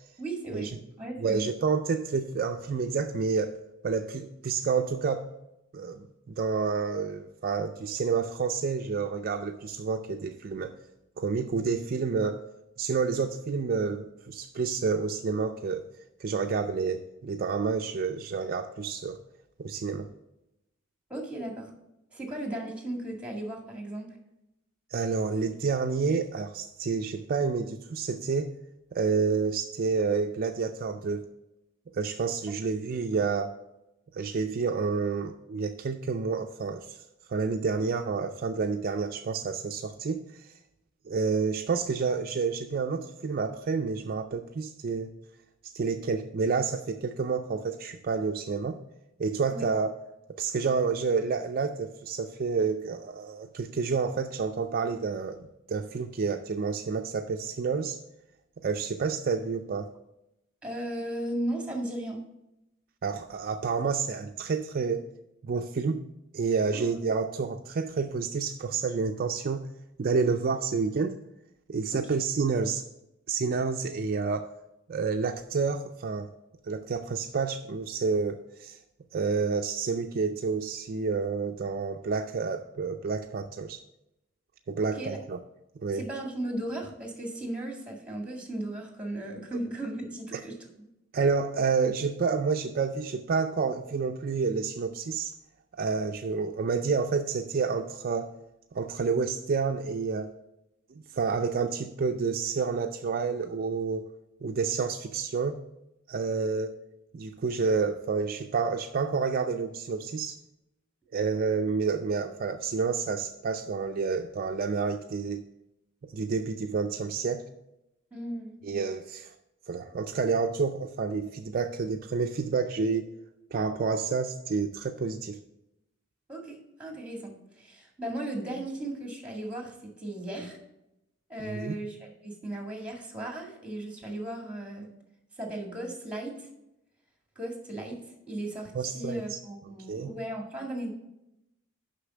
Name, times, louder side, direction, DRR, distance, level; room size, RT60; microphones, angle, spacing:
voice 1, 0.2-0.7 1.0-1.5 21.1-21.7 22.1-24.1 49.5-49.7 60.6-62.2 66.7-66.8 71.9-72.2 84.8-85.1 86.0-90.9 118.1-118.5 126.3-130.6 131.3-134.9 135.4-136.5 137.4-138.0 138.3-140.9, right 1 dB, 5° right, 1 dB, 1.9 m, -36 dB
voice 2, 1.2-3.6 3.8-5.2 5.7-10.7 11.2-12.4 12.8-15.8 16.2-19.2 19.6-20.1 24.9-28.5 28.9-31.2 31.9-33.5 34.1-37.0 37.3-40.5 41.1-45.1 45.7-48.8 49.2-49.9 50.4-58.0 58.6-59.9 63.0-65.0 65.4-66.0 66.3-69.7 70.0-71.1 71.7-72.8 73.3-74.5 74.9-76.3 76.7-78.8 79.1-83.8 84.7-85.4 85.8-86.0 90.3-90.4 91.1-95.3 95.8-98.3 98.7-100.3 101.1-104.1 104.4-105.6 106.1-106.8 107.1-110.4 111.1-115.4 116.0-117.5 118.6-119.3 119.7-123.1 123.5-125.4 131.4-131.8 138.7-139.4 139.9-140.1, right 5 dB, 45° right, 6 dB, 0.4 m, -29 dB
6.7 x 5.7 x 7.2 m, 0.89 s
head